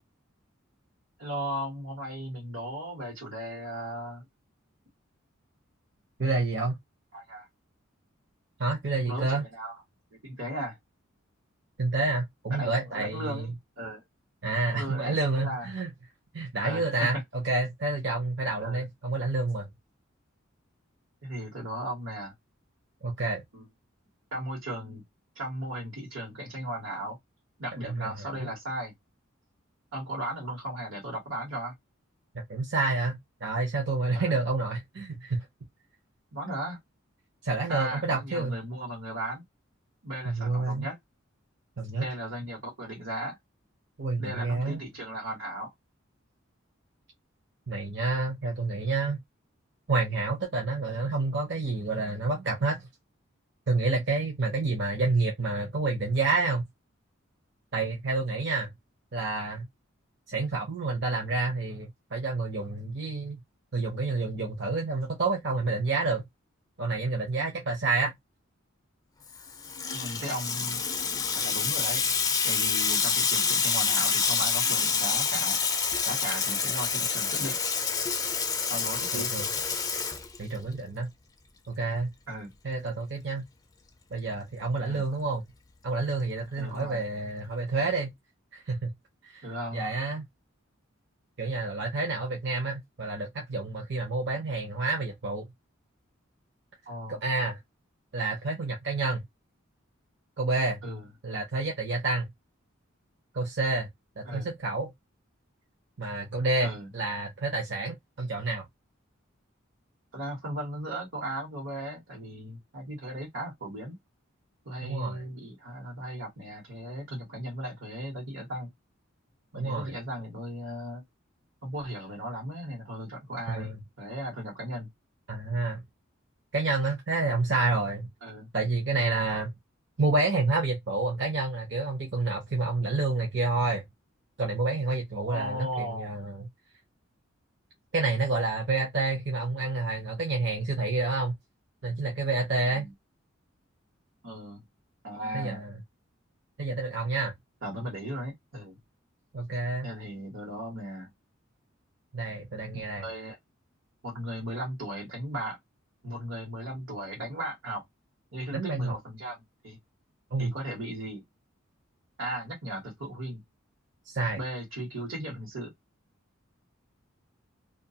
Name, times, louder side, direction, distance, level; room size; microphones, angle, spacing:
voice 1, 1.2-4.2 7.1-7.5 9.1-9.7 10.2-10.8 12.5-14.0 14.7-15.7 16.6-17.1 18.6-18.8 21.2-22.3 23.5-23.7 24.3-25.0 25.3-27.2 27.6-28.9 29.9-31.7 34.1-34.4 36.3-36.8 37.7-39.4 40.0-41.0 42.0-43.4 44.2-45.7 69.9-70.9 71.4-72.0 72.4-75.6 76.1-77.6 78.7-79.3 82.3-82.5 84.9-85.0 86.6-87.1 89.4-89.8 96.8-97.2 100.8-101.1 104.2-104.5 106.6-106.9 110.1-114.0 114.6-118.7 119.5-121.0 121.6-124.9 128.2-128.5 135.3-136.1 142.6-142.9 144.2-144.6 145.0-145.6 147.6-148.8 149.8-151.1 152.7-153.3 154.0-155.6 156.0-157.8 158.3-159.4 159.6-159.8 160.4-161.2 162.2-163.4 164.3-165.7, right 1 dB, 80° right, 1.2 m, -36 dB
voice 2, 6.2-6.8 8.6-9.4 11.8-13.5 14.4-15.9 16.3-19.7 23.0-23.4 27.8-28.5 32.3-35.4 37.4-38.5 40.3-40.9 41.8-42.1 44.0-44.8 47.7-49.2 49.9-52.8 53.7-56.7 57.7-58.7 59.1-59.7 60.3-63.4 63.7-66.2 66.8-68.1 79.1-79.4 80.4-81.1 81.7-82.1 82.6-83.5 84.1-85.4 85.8-88.1 88.5-88.9 89.2-89.4 89.7-90.2 91.4-95.5 97.1-97.6 98.1-99.2 100.4-100.8 101.2-102.3 103.3-103.9 104.2-104.9 106.0-108.6 114.8-115.2 119.5-119.9 123.5-123.8 125.3-125.8 126.5-128.1 128.5-129.5 130.0-133.8 134.4-136.5 137.9-141.3 141.8-142.9 145.3-145.7 146.6-147.3 149.3-149.9 152.1-153.0 158.5-159.0 160.3-160.5 164.1-164.4, right 3 dB, 60° right, 0.7 m, -29 dB
Water tap faucet / Sink (filling or washing), 69.3-80.8, left 6 dB, 20° left, 0.3 m, -27 dB
2.5 x 2.4 x 2.6 m
head